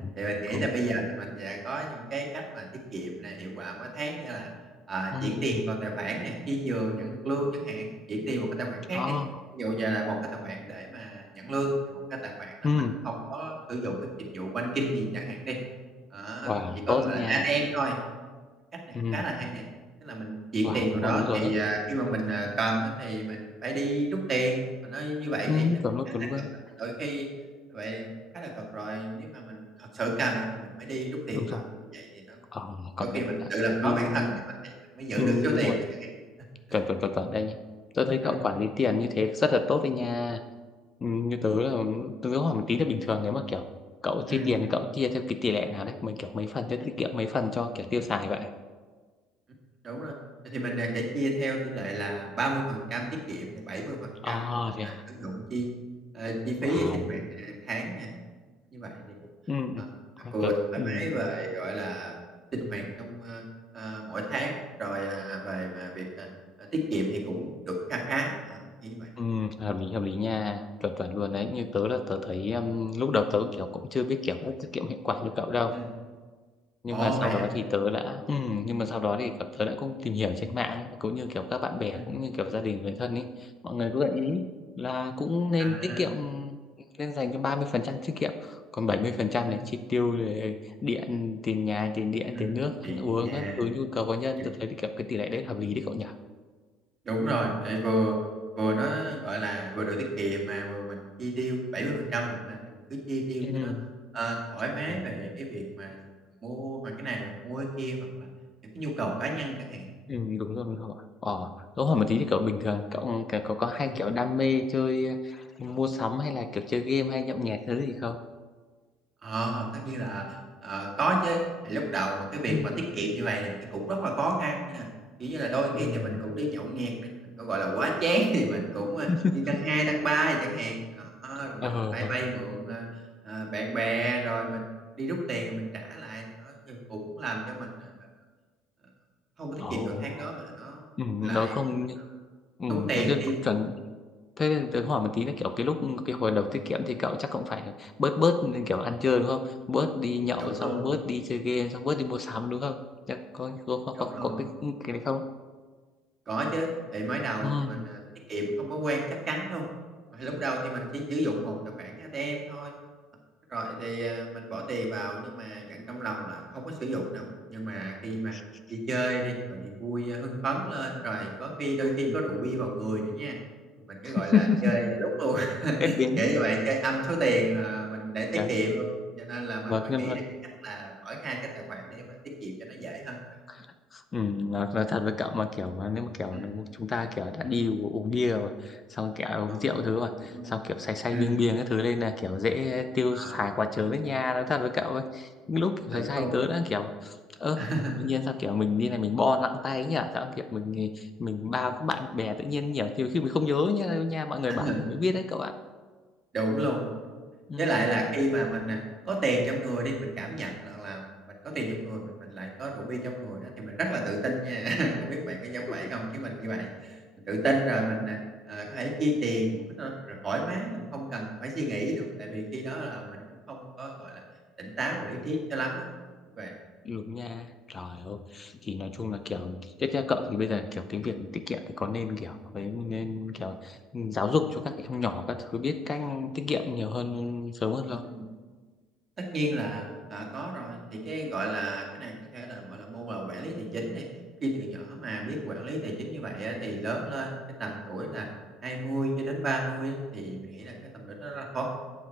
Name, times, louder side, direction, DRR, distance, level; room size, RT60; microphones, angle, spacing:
voice 1, 0.2-4.5 4.9-9.2 9.5-14.0 14.3-15.6 16.1-18.0 18.7-19.6 20.0-25.7 26.1-26.2 26.8-27.3 27.7-31.6 31.9-32.4 33.0-35.7 36.0-36.1 38.2-38.4 44.3-44.5 49.8-50.2 50.4-55.7 56.1-58.1 58.7-59.1 60.3-62.2 62.5-63.4 63.7-66.3 66.6-69.1 75.7-75.8 76.9-77.4 81.9-82.1 85.6-86.0 92.3-92.5 92.8-93.6 97.1-98.2 98.5-103.7 104.1-106.0 106.4-108.3 108.6-109.9 113.8-113.9 119.2-124.9 125.2-127.1 127.4-129.1 129.3-132.9 133.2-134.7 135.0-137.9 139.4-140.9 141.2-141.6 142.7-143.4 150.4-150.9 154.0-154.4 156.3-158.0 158.3-159.7 160.1-162.7 163.5-168.4 168.7-173.4 173.8-178.9 179.2-180.2 180.6-183.2 186.3-186.4 189.5-189.7 190.2-190.5 191.1-191.3 193.1-193.4 195.9-196.3 197.6-197.9 204.5-204.8 206.3-207.0 207.6-208.8 209.1-211.0 211.4-218.2 218.5-224.2 224.6-225.9 226.4-226.5 238.1-238.2 239.2-244.1 244.4-248.3 248.6-251.7, right 2 dB, 25° right, 0 dB, 1.9 m, -31 dB
voice 2, 5.1-5.6 8.9-9.4 12.6-13.0 16.4-17.4 18.9-19.2 20.6-21.5 25.5-26.5 31.3-31.6 32.5-33.2 33.8-34.4 35.2-35.8 36.7-37.6 37.9-40.4 41.0-43.6 44.0-48.5 54.2-55.0 56.6-57.0 59.5-59.9 60.2-61.1 69.2-75.8 76.8-84.4 84.8-86.6 87.0-96.1 103.4-103.9 104.9-105.0 110.1-118.2 122.5-122.8 125.7-126.2 129.1-129.4 131.6-132.1 139.6-140.2 141.0-142.0 142.6-143.7 144.4-152.8 153.1-155.3 157.4-157.9 168.3-168.4 171.8-172.2 174.0-174.7 175.8-176.2 178.4-178.5 179.7-180.2 183.5-197.6 198.0-205.6 207.5-208.0 215.7-215.9 226.8-238.0, left 4 dB, 25° left, 10 dB, 0.4 m, -29 dB
8.5 x 7.2 x 4.4 m, 1.4 s
cardioid pair, 135°, 0 cm